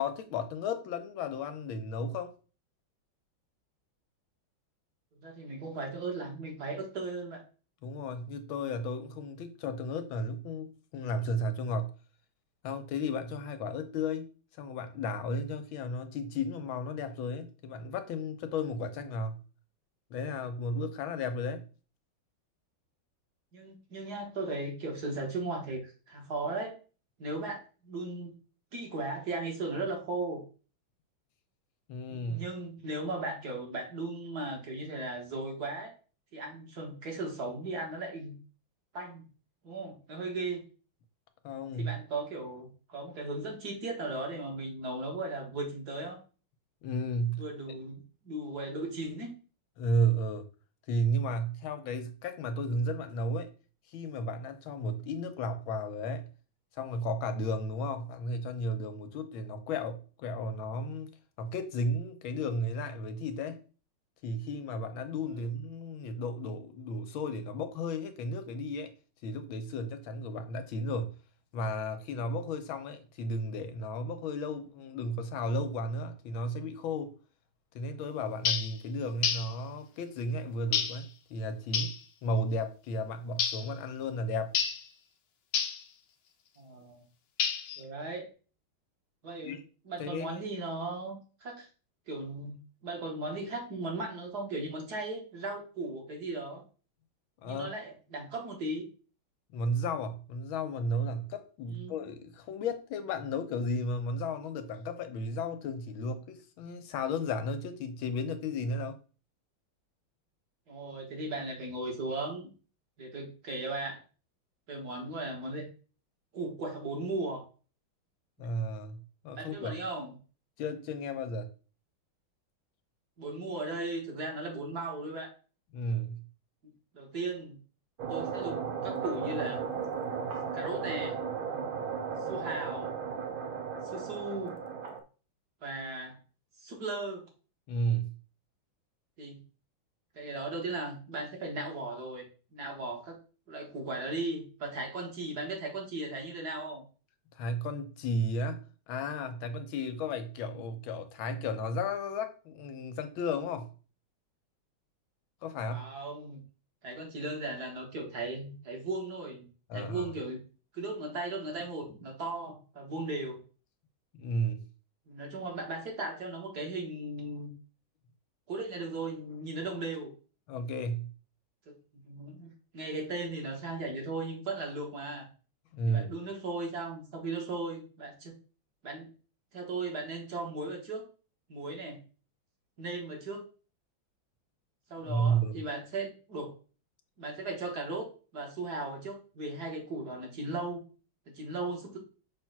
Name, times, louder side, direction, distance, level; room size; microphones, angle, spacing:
voice 1, 0.0-2.3 7.8-11.9 12.6-14.3 14.6-19.4 20.1-21.6 31.9-32.4 41.4-41.9 46.8-47.4 49.8-50.4 50.9-53.5 53.9-56.2 56.7-63.6 64.2-68.9 69.2-71.1 71.5-77.2 77.7-81.9 82.2-84.6 89.4-89.6 90.0-90.4 97.4-97.7 99.5-109.0 118.4-119.7 120.6-121.5 125.7-126.2 137.7-138.1 147.3-153.7 155.4-155.9 159.7-160.1 164.1-164.7 170.5-171.1 175.7-176.1 185.0-185.6, equal, 80° left, 1.6 m, -34 dB
voice 2, 5.2-7.4 23.5-26.8 27.2-28.3 28.7-30.4 32.1-35.9 36.3-38.3 38.9-39.3 39.6-40.6 41.8-46.2 47.4-49.3 86.6-87.0 87.8-88.3 89.2-89.6 89.9-91.7 92.1-92.6 92.8-96.6 97.4-98.9 101.7-102.0 110.7-112.5 113.0-114.0 114.7-115.7 116.3-117.4 119.3-120.1 123.2-125.3 126.9-127.6 128.1-129.6 130.5-131.2 132.3-132.9 133.9-134.6 135.6-136.2 136.6-137.3 139.2-139.4 140.1-142.2 142.5-143.2 143.5-146.9 155.7-156.4 156.8-159.5 159.7-160.4 160.7-163.4 165.1-167.5 168.5-170.1 171.7-171.8 172.0-175.3 175.9-178.4 178.8-179.1 179.5-181.1 181.5-182.0 182.8-183.4 184.9-186.5 187.2-188.1 188.3-190.8 191.3-192.0, right 2 dB, 50° right, 2.3 m, -37 dB
sound 1, 78.4-78.7 79.2-79.5 80.7-81.0 81.7-82.0 83.4-83.7 84.5-84.8 85.5-85.8 87.4-87.8, left 7 dB, 65° left, 1.4 m, -29 dB
sound 2, 128.0-135.0, right 6 dB, 80° right, 1.7 m, -35 dB
5.9 x 3.4 x 5.9 m
omnidirectional pair, 2.2 m